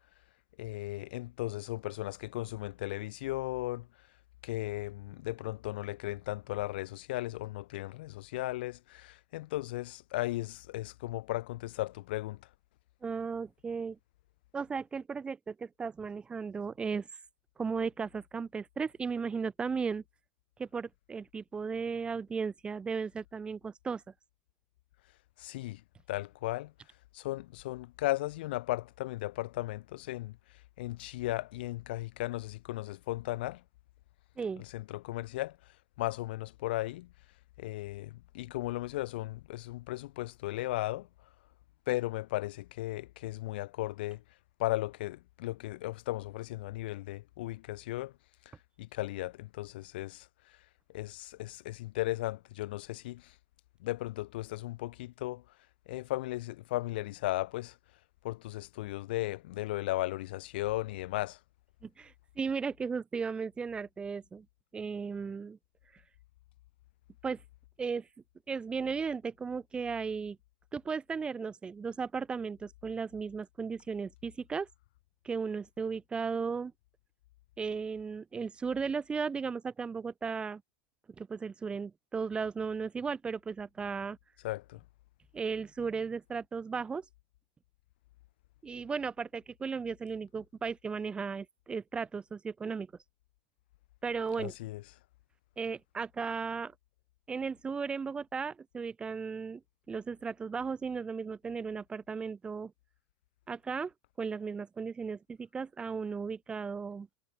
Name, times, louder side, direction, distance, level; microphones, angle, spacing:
voice 1, 0.6-3.9 4.4-12.4 25.4-25.8 26.1-26.7 27.1-30.4 30.8-33.6 34.7-35.6 36.0-37.1 37.6-41.1 41.9-44.2 44.6-48.1 48.8-50.3 50.9-53.3 53.8-55.4 55.9-57.8 58.2-61.4 84.4-84.8 94.4-94.8, left 17 dB, 75° left, 1.6 m, -36 dB
voice 2, 13.0-14.0 14.5-17.1 17.6-20.0 20.6-24.0 34.4-34.6 61.8-64.5 64.7-65.6 67.2-67.4 67.8-68.1 68.5-70.4 70.7-74.7 75.2-76.7 77.6-80.6 81.2-84.2 85.3-87.0 88.6-92.9 94.0-94.5 95.6-96.7 97.3-99.6 99.9-102.7 103.5-103.9 104.2-107.1, right 5 dB, 20° right, 0.6 m, -35 dB
supercardioid pair, 115°, 6 cm